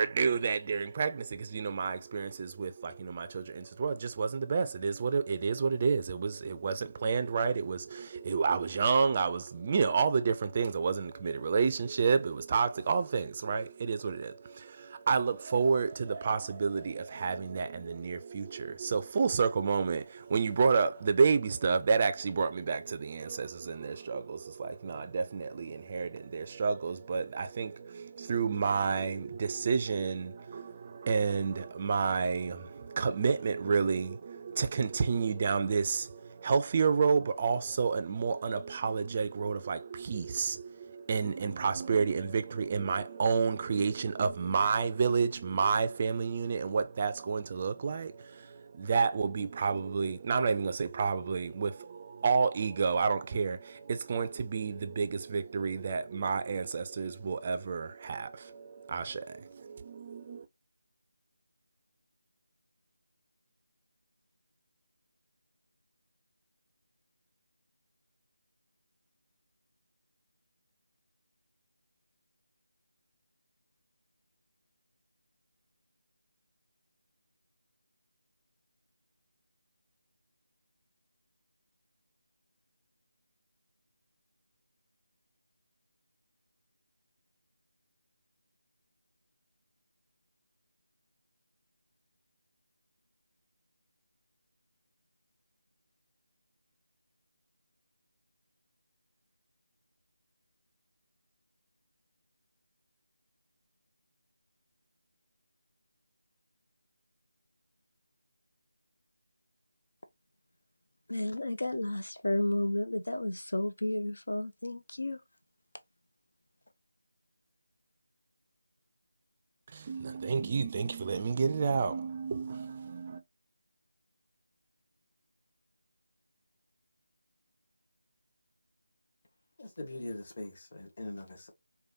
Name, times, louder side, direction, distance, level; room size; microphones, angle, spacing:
voice 1, 0.0-60.5 119.7-123.2, right 5 dB, 30° right, 0.3 m, -30 dB
voice 2, 111.1-115.2, left 1 dB, 80° left, 0.6 m, -32 dB
voice 3, 129.6-131.5, left 1 dB, 45° left, 1.3 m, -41 dB
4.8 x 2.2 x 2.5 m
figure-of-eight pair, 165°, 0 cm